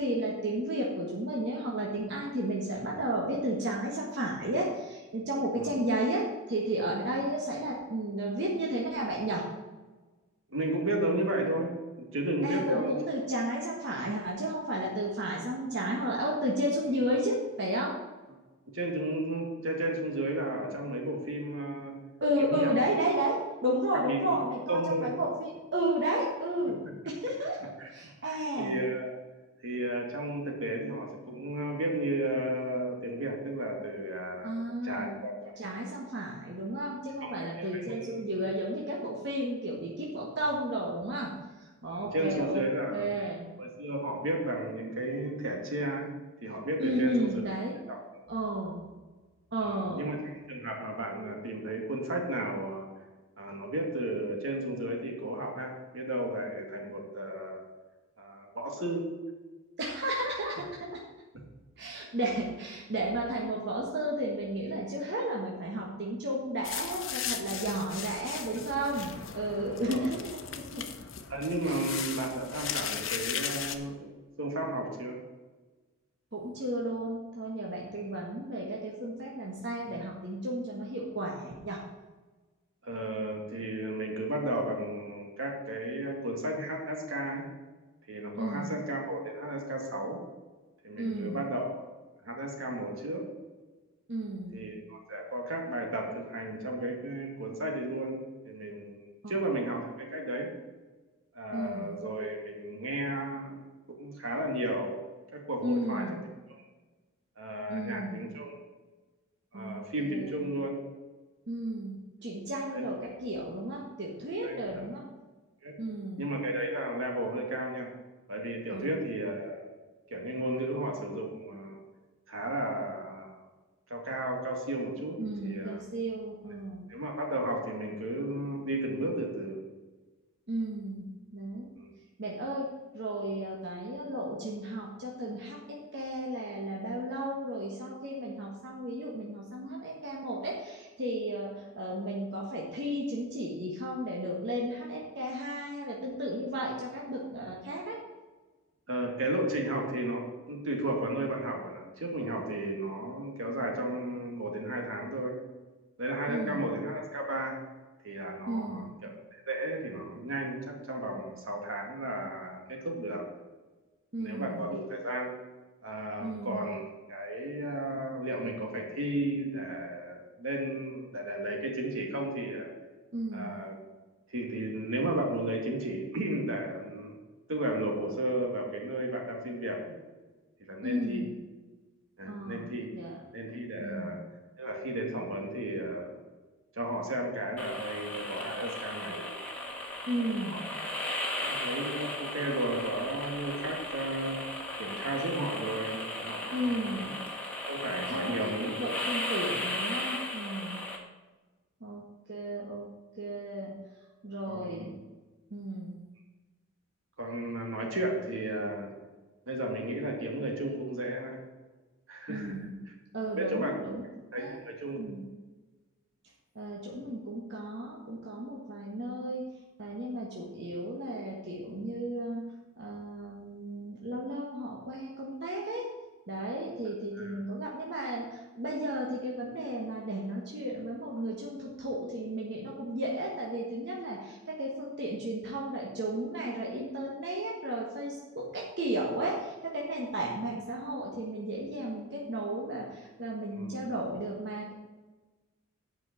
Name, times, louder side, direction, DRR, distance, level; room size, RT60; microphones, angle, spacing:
voice 1, 0.0-9.4 12.4-17.9 22.2-27.6 27.9-28.8 34.4-35.3 35.6-41.3 41.6-42.6 42.9-43.5 46.8-47.8 48.3-48.8 49.5-50.2 59.8-61.0 61.8-70.3 70.7-70.8 71.6-71.9 76.3-81.8 88.4-88.8 91.0-91.4 94.1-94.6 101.5-102.0 105.6-106.2 107.7-108.2 109.5-110.5 111.5-115.0 115.8-116.3 118.7-118.9 125.2-126.8 130.5-131.0 131.3-131.7 132.2-132.7 132.9-148.0 156.3-156.7 158.5-158.9 164.1-164.8 166.2-166.7 173.1-173.6 180.8-181.3 182.3-183.2 183.8-184.2 190.1-190.7 196.5-197.1 198.1-200.8 201.8-202.0 202.3-202.9 203.2-203.7 204.2-204.9 205.5-206.0 212.3-212.8 213.1-214.6 215.0-215.2 216.5-219.4 219.8-222.4 222.8-225.9 226.3-244.7, right 1 dB, 55° right, -3 dB, 1.6 m, -33 dB
voice 2, 10.5-12.9 18.7-22.0 22.4-22.7 23.9-24.4 24.7-25.1 27.8-27.9 28.2-29.1 29.6-35.6 37.2-38.2 41.9-43.1 43.6-46.1 46.4-47.4 47.9-48.0 49.6-52.9 53.4-57.7 58.2-59.1 61.9-62.1 67.5-67.7 69.8-70.0 71.3-75.2 82.8-87.5 88.1-90.2 90.8-91.8 92.2-93.2 94.5-100.5 101.3-103.5 103.9-105.0 105.3-106.2 106.5-106.6 107.4-108.5 109.5-110.8 112.7-112.8 114.4-114.9 115.6-115.8 116.2-117.9 118.3-119.7 120.1-121.8 122.3-123.4 123.9-125.2 125.4-125.8 126.9-129.6 131.8-131.9 148.9-155.3 156.0-157.6 158.0-163.2 164.2-165.3 165.8-172.7 173.3-173.8 174.3-177.2 177.5-179.9 180.7-181.2 182.2-182.9 183.3-184.2 184.6-186.2 186.8-189.3 190.1-191.0 191.4-194.4 194.8-196.8 197.0-197.1 197.7-198.7 204.5-204.8 207.2-208.9 209.5-211.4 212.1-212.6 213.3-213.8 214.3-215.0 227.2-227.4 243.6-243.8, right 1 dB, 75° right, 1 dB, 2.2 m, -34 dB
sound 1, 66.6-73.8, left 9 dB, 70° left, 0.9 m, -37 dB
sound 2, 187.6-201.0, left 1 dB, 5° left, 1.6 m, -36 dB
8.6 x 5.7 x 7.3 m, 1.2 s
head